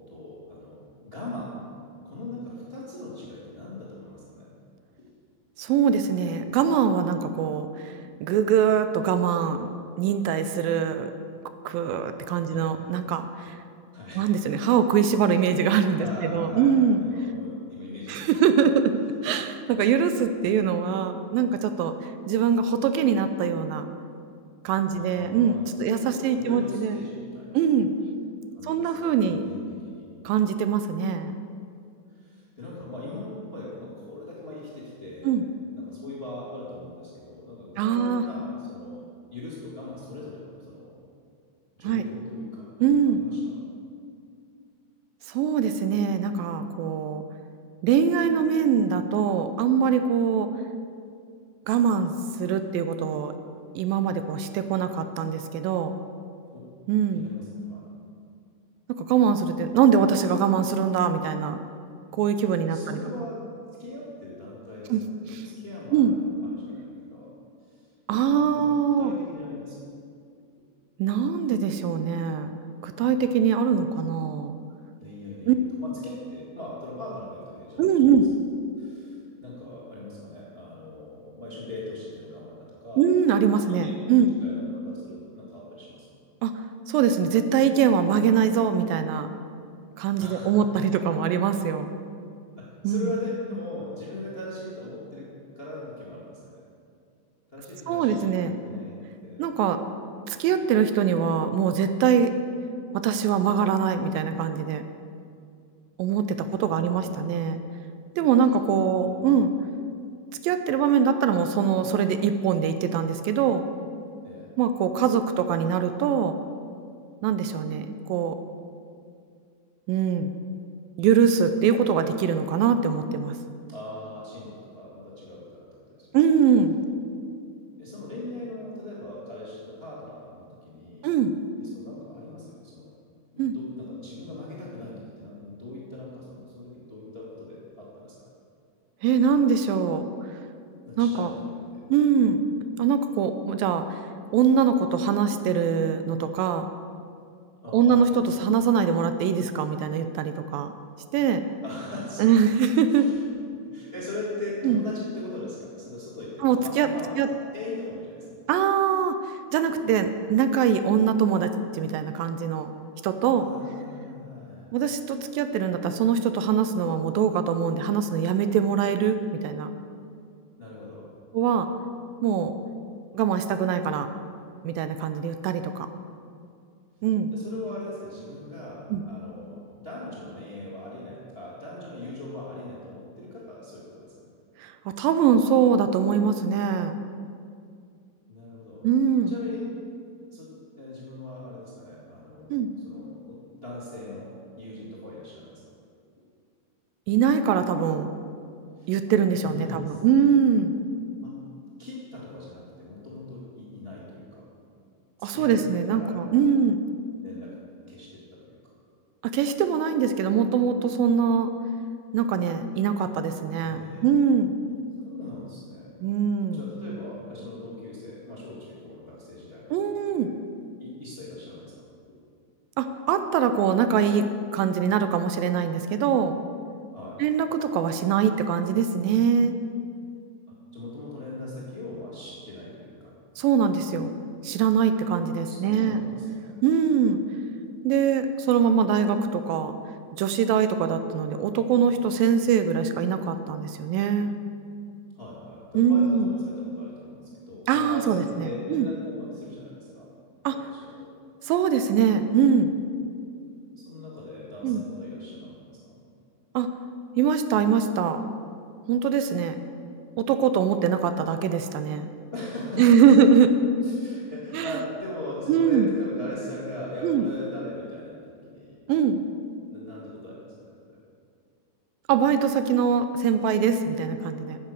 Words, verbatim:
と、あの、我慢、このなんかふたつの違いって何だと思いますかね？そうですね。我慢はなんかこう、ぐぐーっと我慢、忍耐する、くくーって感じの、なんか、はい。なんですよね、歯を食いしばるイメージがあるんですけど、うああ、なんかん。日本の今イメージですね。なんか許すっていうのは、なんかちょっと自分が仏になったような感じで、うん、ちょっと優しい気持ちで、心霊ステージみたいな。うん、そんな風に雰囲気的に。感じてますね。で、なんか、ま、今まで、ま、これだけ、ま、生きてきて、うん。なんかそういう場あると思うんですけど、なんか具体的ああ、な、その、許すと我慢それぞれのその状はい。況というか、うん。ありました？そうですね、なんかこう、恋愛の面だと、あんまりこう、我慢するっていうことを今までこうしてこなかったんですけど、お、うん。気になりますね。はい。なんか我慢するって、なんで私が我慢するんだみたいな、こういう気分になったりとか。それは付き合ってる段階ですか？お付き合いはもううん。あるあるじゃないですか。あなんか具体的あ、にあります？なんででしょうね。具体的にあるのかな。恋愛でうん、言うと。ま、付き合って、まあ、そのパートナーがいると全然違うかもしれうんうん。ないですけど、なんかありますかね？あの、ま、一緒にデートしてての我慢だとか、うん、ありますね。意見をうん。ぶつけ合いながらだったら、それなんかあったりします？あ、そうですね。絶対意見は曲げないぞみたいな感じで思ったりとかもありますよ。あ、うん。それはでも、自分が正しいと思ってるからの時もあるんですかね？正しい正そうしいじゃなきゃいですね。けないって。なんか、付き合ってる人には、もう絶対私は曲がらないみたいな感じで思ってたことがありましたね。でもなんかこう、うん、付き合ってる場面だったらもうそのそれで一本で行ってたんですけど、ええ。まあ、こう家族とかになると、なんでしょうね、こう、うん、許すっていうことができるのかなって思ってます。ああ、親族とかまた違うからってことですようね。ん。え、その恋愛の例えば彼氏とかパートナーの時に、うん。え、そのなんかあります？その、うん。どなんか自分が曲げたくない時ってなんどういったなんかその、その時どういったことであったんですか？え、なんでしょう。なんか、聞きたいなと思って。うん。あ、なんかこう、じゃあ、女の子と話してるのとか、ああ、女の人と話さないでもらっていいですかみたいな言ったりとかして、あ、うん。そういうえ、それってうん。友達ってことですかね？それ外行って、もう付ま、き合付まあ、き合店員とかもいいんじゃないですか？ああ、じゃなくて、仲いい女友達みたいな感じの人と、ああ、はいはい。私と付き合ってるんだったら、その人と話すのはもうどうかと思うんで、話すのやめてもらえる？みたいななるほど。子は、もう我慢したくないから、みたいな感じで言ったりとか。うん。で、それはあれですか、自分がうん。あの、男女の恋愛はありえない、あ、男女の友情はありえないと思ってるから、そういうことですか？あ、多分そうだと思いますね。なるほど。うん。ちなみに、そえ、自分はあれですかね、あの、うん。その、お男性の友人とかはいらっしゃるんですか？いないから多分言ってるんでしょうね、いない多分。うーんですか？ん。あ、切ったとかじゃなくて、もともといいないというか、あ、付き合いそうですね、なんか、始めてからうん。連絡消してったというか。あ、決してもないんですけど、もともとそんな、なんかね、いなかったですね。うええ、ん。そうなんですね。うん。じゃあ、例えば、え、その同級生、まあ、小中高の学生時代のう子っーん。て、い一切いらっしゃらないですか？あ、会ったらこう仲いい感じになるかもしれないんですけど、はい。連絡とかはしないって感じですね。あ、じゃ、もともと連絡先を、まあ、知ってないというか。そうなんですよ。知らないって感じですそうね。なんですね。うん。で、そのまま大学とか、女子大とかだったので、男の人先生ぐらいしかいなかったんですよね。はいはい。多う分バイトとかん。もされたことあると思うんですけど、まあ、ああ、そうですね。ああいうのってうん。連絡交換するじゃないですか、友達あ、だと。そうですね。うん。その中で男うん。性の方いらっしゃらなかったんですか？あ、いましたいました。ほんとですね。男と思ってなかっただけでしたね。え、あ、でも、そこでうん。例えば彼氏さんが、「いや、こうん。れ誰？」みたいになった時に、うん。ななんて答えるんですかね？例えば。あ、バイト先の先輩ですみたいな感じで。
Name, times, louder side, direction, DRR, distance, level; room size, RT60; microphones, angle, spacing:
voice 1, 0.1-1.6 2.0-4.5 12.5-12.8 13.9-14.2 16.0-18.3 24.9-27.6 28.5-30.4 32.1-35.4 35.7-39.0 39.3-40.9 41.8-43.6 57.1-57.8 62.7-63.4 63.8-67.3 67.7-67.9 68.3-69.7 75.0-75.9 76.3-78.2 78.8-83.1 83.5-86.1 90.2-90.6 92.6-96.6 97.5-99.4 106.4-107.2 108.8-109.4 114.2-114.5 123.7-126.2 127.8-131.1 131.6-132.9 133.3-138.3 140.8-141.8 147.6-148.3 151.6-152.3 152.9-153.2 153.6-158.3 163.3-164.7 170.6-171.1 177.3-184.3 188.3-188.8 189.3-189.6 190.3-190.5 190.8-195.6 198.8-198.9 199.4-200.2 201.2-201.4 201.8-204.5 205.3-205.5 205.9-206.2 207.2-207.5 207.9-208.5 213.6-214.1 215.0-215.9 216.5-219.7 220.0-220.3 220.8-221.9 226.9-227.2 230.7-233.1 235.4-236.6 245.1-250.1 250.5-251.1 253.7-256.0 262.3-263.1 263.8-268.8 269.7-271.0, left 2 dB, 35° left, -6 dB, 1.0 m, -40 dB
voice 2, 5.6-9.7 10.0-11.1 11.7-13.6 14.2-17.0 18.1-18.9 19.2-22.0 22.3-23.9 24.7-27.0 27.5-27.9 28.6-29.4 30.3-31.3 35.2-35.5 37.8-38.2 41.8-42.1 42.8-43.2 45.3-47.2 47.8-50.5 51.7-52.1 52.4-53.3 53.8-56.0 56.9-57.3 58.9-61.6 62.1-63.0 64.9-65.0 65.3-65.4 65.9-66.1 68.1-69.1 71.0-72.5 72.8-74.6 75.5-75.6 77.8-78.2 83.0-84.3 86.4-86.6 86.9-89.3 90.0-91.9 92.8-93.1 97.9-98.6 99.4-99.8 100.3-102.3 102.9-104.8 106.0-107.6 108.2-109.5 110.4-113.7 114.6-116.4 117.2-118.4 119.9-120.3 121.0-123.4 126.1-126.7 131.0-131.3 133.4-133.5 139.0-140.1 141.0-141.3 141.9-142.4 142.8-144.0 144.3-146.7 147.7-150.7 151.1-151.5 152.2-153.1 154.6-154.8 156.4-156.9 157.2-157.3 158.5-159.2 159.5-162.7 163.0-163.5 164.7-169.7 171.3-171.7 172.2-172.5 173.1-174.1 174.6-175.9 177.0-177.3 178.9-179.0 184.6-184.7 185.0-187.0 188.8-189.3 192.5-192.7 197.1-198.1 198.9-200.7 205.2-206.8 209.2-211.5 212.1-214.5 216.0-216.6 219.7-220.3 222.8-224.3 224.5-226.4 227.2-229.6 233.4-234.1 234.4-236.0 236.6-237.2 237.8-239.8 240.1-244.3 245.8-246.3 247.7-248.9 250.5-250.6 251.4-252.7 254.6-254.8 256.6-256.7 257.2-258.2 258.9-259.6 260.2-262.1 262.8-263.5 264.5-264.7 265.5-265.9 267.0-267.2 268.9-269.2 272.1-274.6, right 7 dB, 80° right, 10 dB, 2.3 m, -23 dB
9.8 x 8.8 x 6.3 m, 2.3 s
omnidirectional pair, 4.1 m